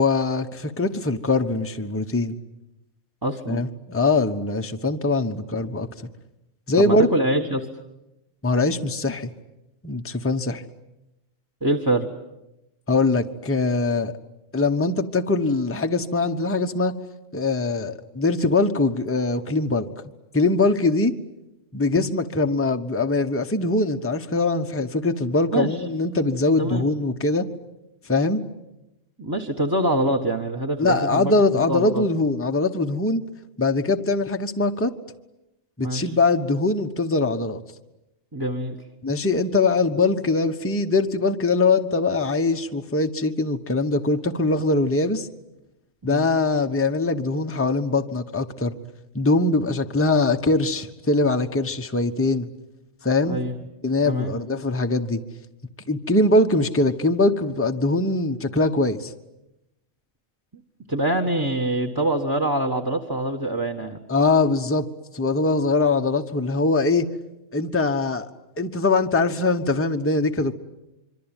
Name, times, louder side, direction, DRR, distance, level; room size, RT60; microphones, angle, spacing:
voice 1, 0.0-2.3 3.5-6.1 6.7-7.1 8.4-9.3 9.8-10.6 12.9-14.1 14.5-16.9 17.3-19.9 20.3-21.2 21.7-27.5 28.1-28.4 30.8-33.2 33.6-34.9 35.8-37.6 39.0-45.3 46.0-48.7 49.1-52.5 53.0-53.4 53.8-55.2 55.9-59.1 64.1-64.9 65.1-67.1 67.5-68.3 68.6-70.6, left 3 dB, 10° left, 6 dB, 1.0 m, -22 dB
voice 2, 3.2-3.6 6.8-7.7 11.6-12.1 21.9-22.1 25.5-25.7 26.6-26.8 29.2-32.0 35.8-36.1 38.3-38.8 46.1-46.3 53.3-53.5 54.0-54.3 60.9-64.0, right 1 dB, 15° right, 6 dB, 1.5 m, -25 dB
26.0 x 24.5 x 9.1 m, 0.94 s
omnidirectional pair, 1.4 m